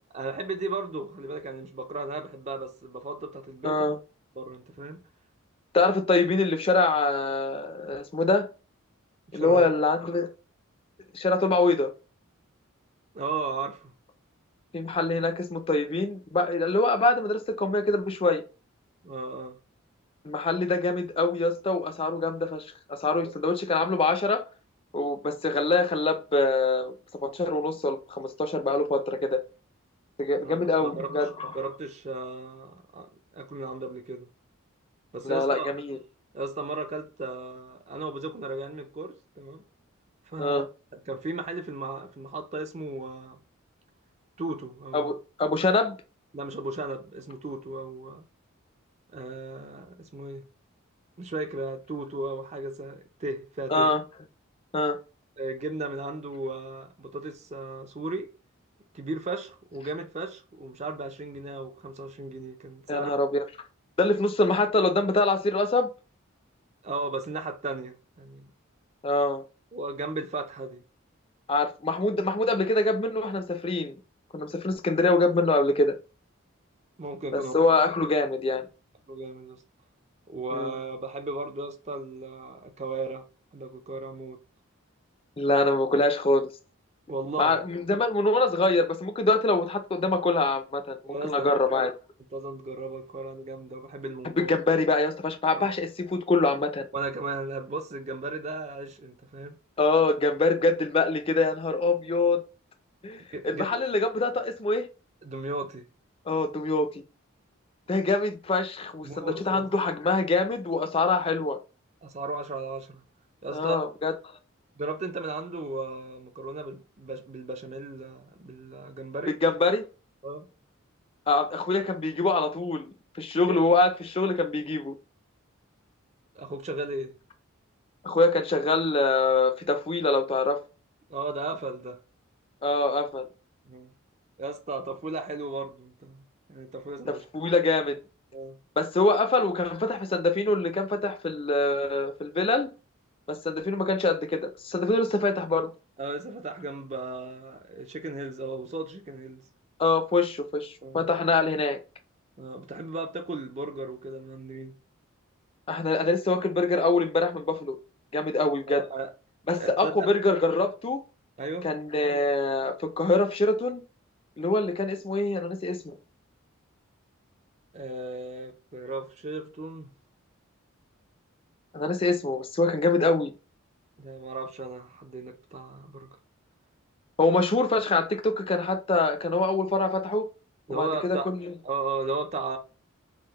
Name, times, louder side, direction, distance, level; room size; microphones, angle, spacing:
voice 1, 0.1-3.8 4.4-5.0 9.3-9.6 13.1-13.9 19.0-19.6 23.1-23.3 30.4-31.1 31.5-33.1 33.3-34.3 35.1-35.7 36.3-39.6 40.3-40.6 40.9-43.4 44.4-45.1 46.3-48.3 49.1-50.4 51.2-53.9 55.4-58.3 58.9-63.1 66.8-68.5 69.7-70.8 77.0-77.6 79.1-79.6 80.3-83.3 83.5-84.4 87.1-87.6 91.0-91.8 92.3-94.5 95.5-95.7 96.9-99.6 103.3-103.8 105.2-105.9 109.0-109.7 112.0-113.0 113.4-113.8 114.8-119.4 120.2-120.5 123.5-123.7 126.3-127.2 131.1-132.0 133.7-133.9 134.4-136.2 136.5-137.2 138.3-138.6 139.1-139.2 146.0-149.4 150.8-151.0 152.4-154.7 158.7-159.1 159.6-160.1 161.4-161.7 167.7-169.9 174.0-176.1 180.7-181.3 181.6-182.6, right 3 dB, 30° right, 0.5 m, -35 dB
voice 2, 3.6-4.0 5.7-8.5 9.3-10.3 11.1-11.9 14.7-18.4 20.2-24.4 24.9-26.9 27.2-29.4 30.2-31.5 35.2-36.0 40.4-40.7 44.9-46.0 53.7-54.0 54.7-55.0 62.9-63.3 64.0-65.9 69.0-69.4 71.5-74.0 74.3-76.0 77.3-78.7 80.5-80.7 85.4-86.5 87.4-91.9 94.4-96.9 99.8-102.4 103.0-104.9 106.3-107.0 107.9-111.6 113.5-114.1 119.3-119.8 121.3-125.0 128.0-130.6 132.6-133.3 137.1-138.0 138.8-142.7 143.3-145.7 149.8-151.8 155.7-157.8 158.1-158.8 159.5-161.0 161.6-163.8 164.4-165.9 171.7-173.3 177.2-180.2 180.7-181.5, left 3 dB, 25° left, 0.4 m, -25 dB
3.7 x 2.1 x 3.0 m
head